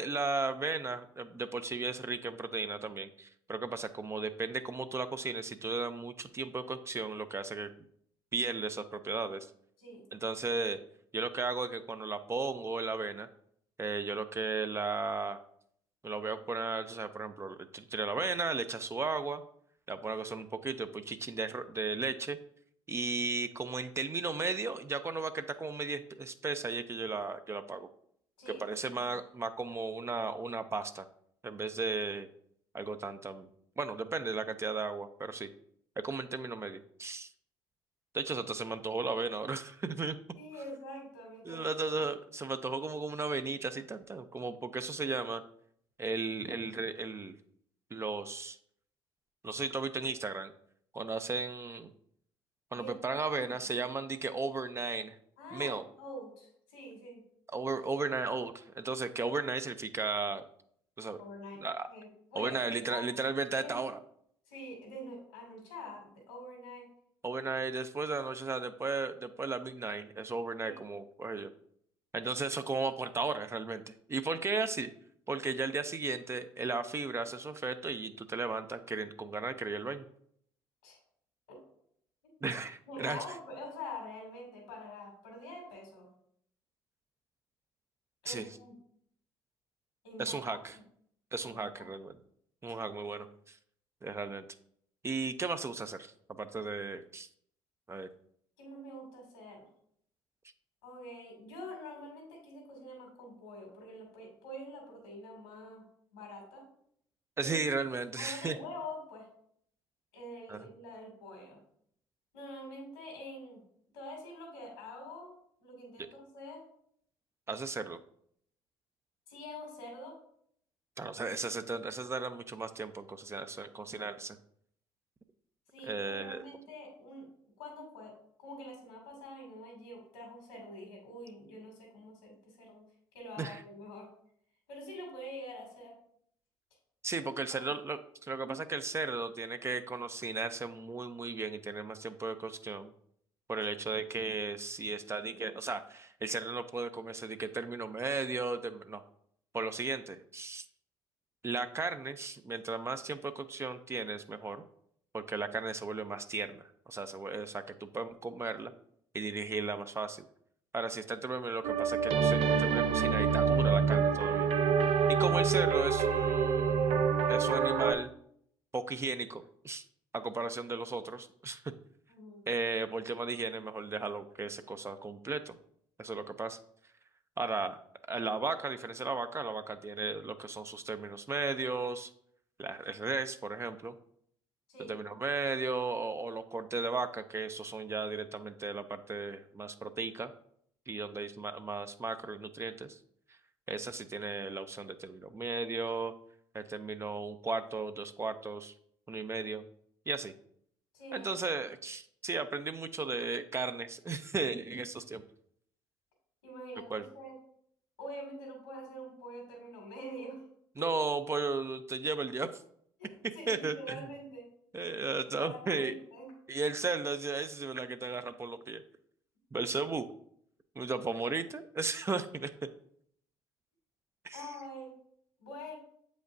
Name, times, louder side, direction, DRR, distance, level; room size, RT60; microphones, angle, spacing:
voice 1, 0.0-7.7 8.3-9.5 10.1-10.8 11.1-13.3 13.8-15.4 16.0-19.4 19.9-22.4 22.9-27.9 28.6-31.1 31.4-32.3 32.7-33.5 33.8-35.5 36.0-37.3 38.1-40.2 41.4-45.4 46.0-47.4 47.9-48.6 49.4-50.5 50.9-51.9 52.7-55.2 55.5-55.8 57.5-60.5 61.0-61.2 61.6-61.9 62.4-64.0 67.2-71.5 72.1-74.9 75.3-80.1 82.4-83.2 88.3-88.5 90.2-90.8 91.3-92.2 92.6-93.6 94.0-94.4 95.0-97.3 97.9-98.1 107.4-108.6 110.5-110.7 117.5-118.0 121.0-124.4 125.8-126.4 133.4-133.6 137.0-142.9 143.5-149.0 149.5-150.7 151.4-154.6 155.1-158.7 159.1-160.2 160.7-164.5 165.1-168.1 168.7-169.8 170.1-171.7 172.5-175.6 176.0-176.6 177.4-177.8 178.1-182.1 182.6-183.9 184.9-190.3 190.9-193.0 193.7-196.1 196.5-198.7 199.1-199.6 200.1-200.3 201.1-205.2 206.9-207.0 210.8-212.6 213.5-214.1 214.7-215.9 216.5-218.8 219.5-220.0 220.8-222.5 224.2-224.5, right 3 dB, 25° right, 10 dB, 0.6 m, -35 dB
voice 2, 40.3-41.7 52.7-53.0 53.2-53.7 55.4-57.2 61.2-63.2 63.6-63.7 64.5-66.9 70.6-70.8 80.8-81.0 81.5-81.6 82.9-86.1 88.2-88.7 90.0-90.6 91.4-91.7 98.6-99.7 100.8-105.8 106.1-106.7 107.4-107.5 108.2-109.3 110.1-111.6 112.3-113.6 113.9-116.6 119.3-120.2 123.9-124.1 125.7-127.3 127.6-128.1 128.4-132.8 133.1-134.1 134.7-136.0 137.2-137.3 137.6-137.7 138.4-138.6 172.1-172.4 184.7-185.0 200.9-201.3 206.4-207.3 208.0-210.4 210.8-210.9 213.0-214.5 215.3-216.3 219.5-219.7 224.3-224.9 225.4-225.8, equal, 85° left, 0 dB, 2.4 m, -46 dB
sound 1, 161.6-167.9, right 6 dB, 65° right, 0.6 m, -27 dB
8.1 x 5.1 x 2.6 m, 0.67 s
hypercardioid pair, 60°, 11 cm